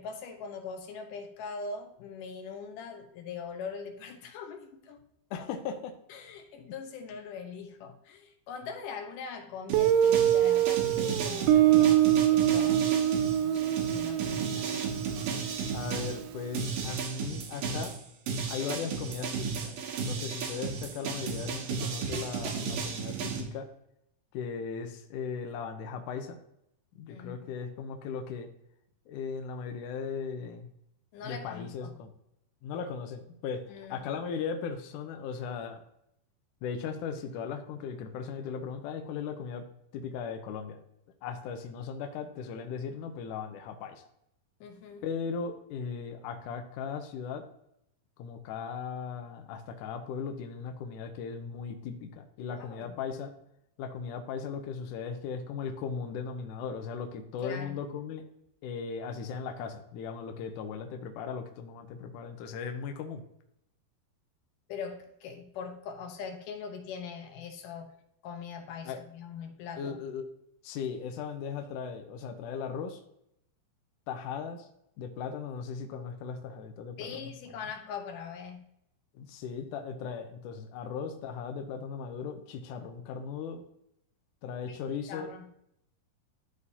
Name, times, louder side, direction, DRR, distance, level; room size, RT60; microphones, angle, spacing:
voice 1, 0.0-5.0 6.1-12.9 13.4-14.9 27.1-27.5 31.1-31.9 33.7-34.1 44.6-45.0 52.5-52.9 57.4-57.8 64.7-67.9 68.2-70.0 77.0-78.7 84.7-84.8 85.1-85.5, left 5 dB, 70° left, 5 dB, 2.2 m, -42 dB
voice 2, 5.3-5.9 15.7-17.9 18.5-23.7 24.3-26.4 27.0-28.5 29.1-30.7 31.2-32.1 32.6-33.6 33.9-35.8 36.6-39.6 39.9-40.8 41.2-44.1 45.0-47.4 48.2-53.3 53.8-58.2 58.6-63.2 68.8-69.0 69.8-70.2 70.6-73.0 74.1-74.7 75.0-77.3 79.1-83.6 84.4-85.3, left 6 dB, 85° left, 6 dB, 1.8 m, -37 dB
sound 1, 9.7-16.2 16.5-23.4, right 5 dB, 70° right, 2.5 m, -34 dB
Guitar, 9.7-16.4, right 11 dB, 85° right, 2.5 m, -25 dB
12.5 x 4.8 x 2.8 m, 0.78 s
omnidirectional pair, 4.6 m